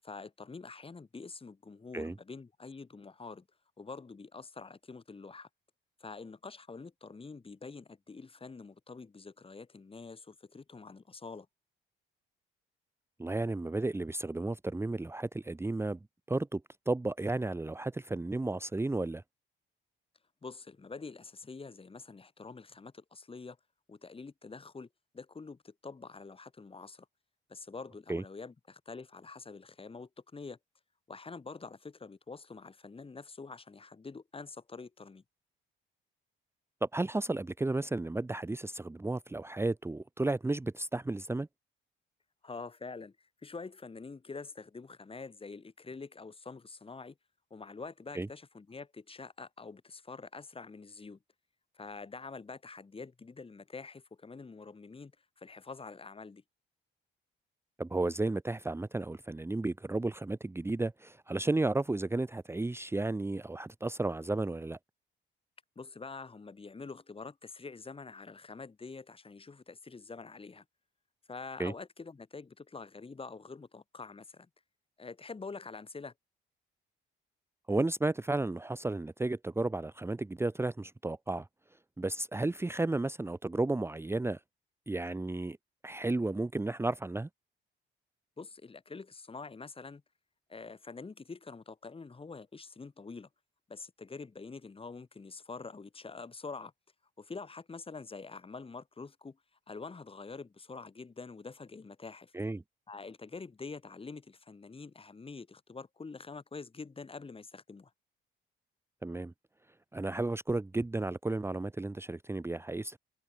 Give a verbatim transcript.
فالترميم أحيانًا بيقسم الجمهور أوكي. ما بين مؤيد ومعارض، وبرضه بيأثر على قيمة اللوحة. فالنقاش حوالين الترميم بيبين قد إيه الفن مرتبط بذكريات الناس وفكرتهم عن الأصالة. والله يعني المبادئ اللي بيستخدموها في ترميم اللوحات القديمة برضه بتطبّق يعني على لوحات الفنانين المعاصرين والّا؟ بص، المبادئ الأساسية زي مثلا احترام الخامات الأصلية وتقليل التدخل ده كله بتطبق على اللوحات المعاصرة. بس برضو أوكي. الأولويات بتختلف على حسب الخامة والتقنية، وأحيانا برضو على فكرة بيتواصلوا مع الفنان نفسه عشان يحددوا أنسب طريقة ترميم. طب هل حصل قبل كده مثلًا إن مادة حديثة استخدموها في لوحات وطلعت مش بتستحمل الزمن؟ اه فعلا، في شوية فنانين كده استخدموا خامات زي الإكريليك أو الصمغ الصناعي، ومع الوقت بقى أوكي. اكتشفوا إن هي بتتشقق أو بتصفر أسرع من الزيوت. فده عمل بقى تحديات جديدة للمتاحف وكمان المرممين في الحفاظ على الأعمال دي. طب هو إزاي المتاحف عامةً أو الفنانين بيجربوا الخامات الجديدة علشان يعرفوا إذا كانت هتعيش يعني أو هتتأثر مع الزمن والّا لأ؟ بُص بقى، هم بيعملوا اختبارات تسريع الزمن على الخامات ديّة عشان يشوفوا تأثير الزمن عليها، أوكي. فأوقات كده النتايج بتطلع غريبة أو غير متوقعة مثلًا. آآ تحب أقول لك على أمثلة؟ هو أنا سمعت فعلًا إنه حصل إن نتايج التجارب على الخامات الجديدة طلعت مش متوقعة، بس هل في خامة مثلًا أو تجربة معينة يعني حلوة ممكن إن إحنا نعرف عنها؟ بُص، الأكريليك الصناعي مثلًا، آآ فنانين كتير كانوا متوقعين إن هو يعيش سنين طويلة، بس التجارب بيّنت إن هو ممكن يصفر أو يتشقق بسرعة. وفي لوحات مثلًا زي أعمال مارك روثكو ألوانها اتغيرت بسرعة جدًا وده فاجأ المتاحف. أوكي. فالتجارب ديّة علمت الفنانين أهمية اختبار كل خامة كويس جدًا قبل ما يستخدموها. تمام. أنا حابب أشكرك جدًا على كل المعلومات اللي أنت شاركتني بيها، حقيقي است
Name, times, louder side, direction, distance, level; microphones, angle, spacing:
voice 1, 0.0-3.5 3.8-5.5 6.0-11.5 20.4-23.6 23.9-24.9 25.1-27.1 27.5-30.6 31.1-35.2 42.4-47.2 47.5-51.2 51.7-56.4 65.8-70.6 71.3-74.5 75.0-76.1 88.4-90.0 90.5-93.3 93.7-96.7 97.2-99.4 99.7-102.3 102.9-107.9, left 4 dB, 30° left, 3.4 m, -46 dB
voice 2, 13.2-16.0 16.3-19.2 28.1-28.2 36.8-41.5 48.1-48.3 57.8-64.8 71.6-71.7 77.7-84.4 84.9-85.6 85.8-87.3 102.3-102.6 109.0-109.3 109.9-113.0, right 2 dB, 10° right, 1.0 m, -33 dB
cardioid pair, 90°, 20 cm